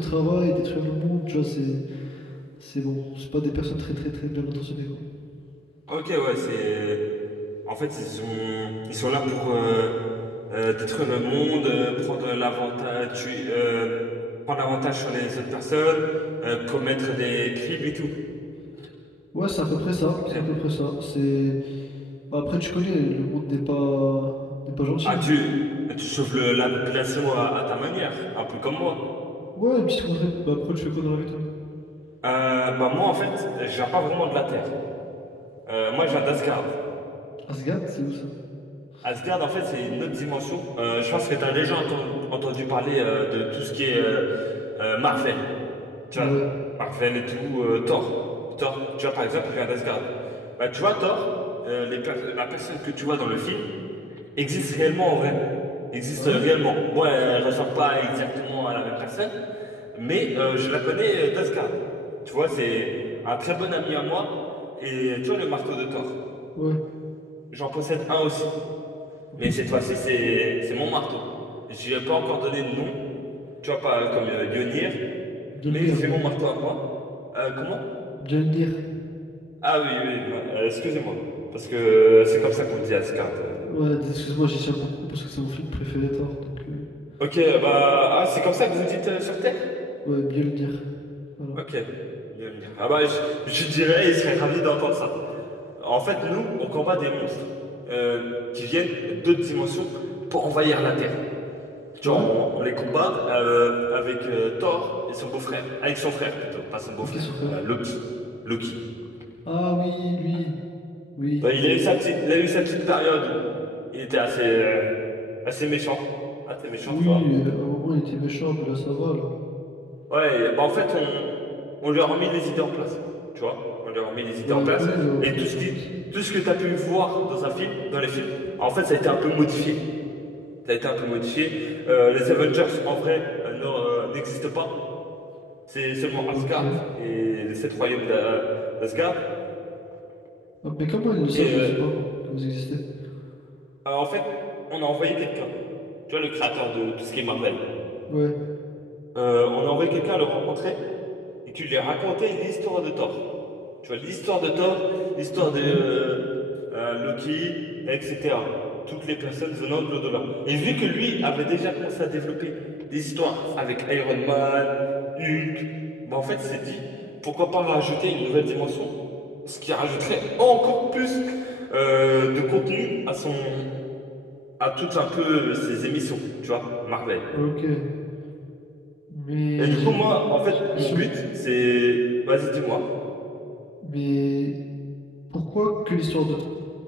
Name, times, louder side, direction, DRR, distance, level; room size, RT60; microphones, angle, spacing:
voice 1, 0.0-2.3 2.6-5.0 19.3-22.0 22.3-24.5 24.8-25.2 29.6-31.4 37.5-38.3 39.0-39.2 46.1-46.4 56.2-56.4 66.6-66.8 69.4-69.8 75.5-76.3 78.2-78.8 83.7-86.9 90.1-90.8 91.4-91.6 102.0-102.3 107.1-107.7 109.5-110.5 111.2-111.4 116.8-119.3 124.4-125.9 136.1-136.8 140.6-141.9 142.3-142.8 148.1-148.3 155.4-155.8 177.3-177.8 179.1-180.0 180.7-181.0 183.8-184.6 185.3-186.4, left 1 dB, 30° left, 0 dB, 2.1 m, -25 dB
voice 2, 5.9-7.0 7.7-9.9 10.5-13.9 14.5-16.0 16.4-18.1 20.3-20.4 25.0-25.5 25.9-29.0 32.2-33.3 33.6-34.7 35.7-36.7 39.0-45.4 46.1-46.3 46.8-48.1 48.6-50.0 50.6-51.2 51.6-53.6 54.4-55.4 55.9-59.3 59.6-61.7 62.3-62.9 63.2-64.3 64.8-66.1 67.5-68.5 69.4-71.2 71.7-72.9 73.6-75.0 75.7-76.8 77.3-77.8 79.6-81.2 81.5-83.7 87.2-89.7 91.5-91.8 92.3-95.1 95.8-97.5 97.8-98.3 98.5-99.9 100.3-101.1 102.0-107.9 108.4-108.8 111.4-113.6 113.9-114.9 115.4-116.0 116.5-117.2 120.1-121.3 121.8-122.9 123.3-123.6 123.8-124.8 125.2-125.7 126.1-128.3 128.6-129.8 130.6-134.7 135.7-136.6 137.0-138.4 138.8-139.2 141.3-141.7 143.8-144.2 144.7-145.5 146.1-147.6 149.1-150.7 151.5-153.2 153.8-156.2 156.7-157.5 157.9-158.5 158.9-162.5 162.9-164.7 165.2-165.6 166.1-166.8 167.2-168.9 169.4-173.7 174.6-177.2 179.6-181.1 181.4-182.0 182.3-182.8, equal, 15° right, 0 dB, 4.4 m, -24 dB
29.5 x 23.0 x 6.6 m, 2.9 s
head